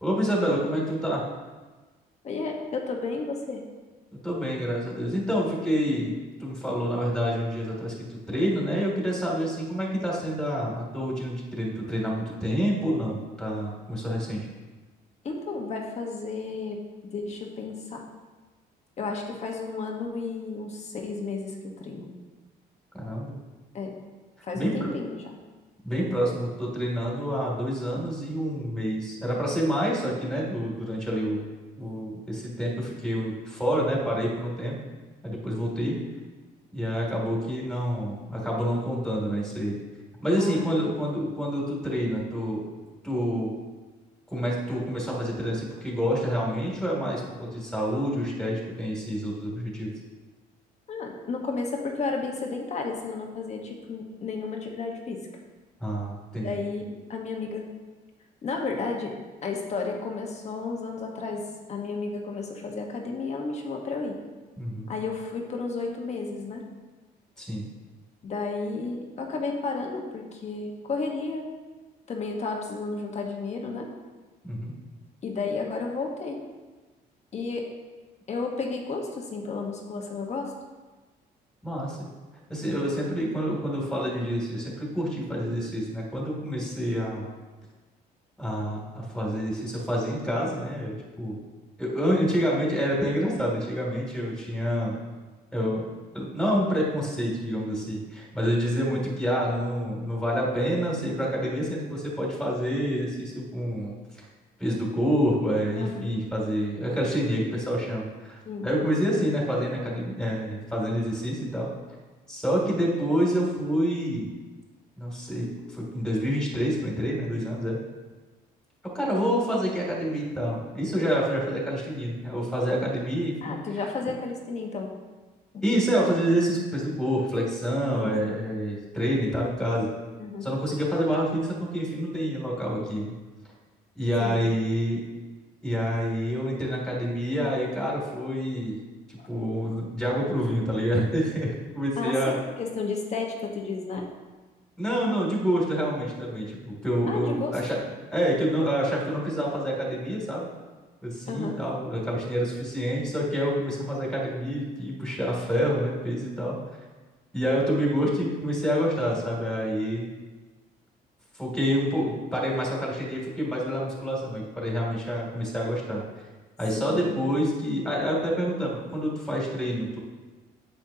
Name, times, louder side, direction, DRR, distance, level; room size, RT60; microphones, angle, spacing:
voice 1, 0.0-1.3 4.2-14.5 22.9-23.3 24.5-24.9 25.8-31.4 31.8-34.8 35.2-36.0 36.7-39.8 40.2-42.6 43.0-43.5 44.3-47.2 47.5-49.9 55.8-56.5 64.6-64.9 67.4-67.6 74.4-74.7 81.6-82.0 82.5-87.3 88.4-91.4 91.8-95.0 95.5-95.8 96.1-103.9 104.6-111.7 112.3-114.3 115.0-117.8 118.8-123.5 125.6-129.9 130.4-133.1 133.9-135.0 135.6-138.8 139.3-142.4 144.8-147.8 148.1-150.4 151.0-156.6 157.3-160.1 161.3-166.0 166.6-170.0, equal, 5° left, -3 dB, 2.8 m, -27 dB
voice 2, 2.2-3.6 15.2-16.8 17.1-18.0 19.0-22.1 23.7-23.9 24.4-25.3 40.4-40.8 50.9-55.2 56.4-57.7 58.4-64.2 64.9-66.6 68.2-71.5 72.1-73.9 75.2-76.4 77.3-77.7 78.3-80.5 105.8-106.1 108.4-108.7 123.4-124.9 125.5-125.6 127.9-128.4 130.2-130.5 134.2-134.4 139.2-139.3 142.0-144.1 147.1-147.8 151.3-151.6 166.8-167.0, left 4 dB, 40° left, 1 dB, 1.3 m, -32 dB
8.6 x 7.8 x 2.9 m, 1.3 s
cardioid pair, 110°, 17 cm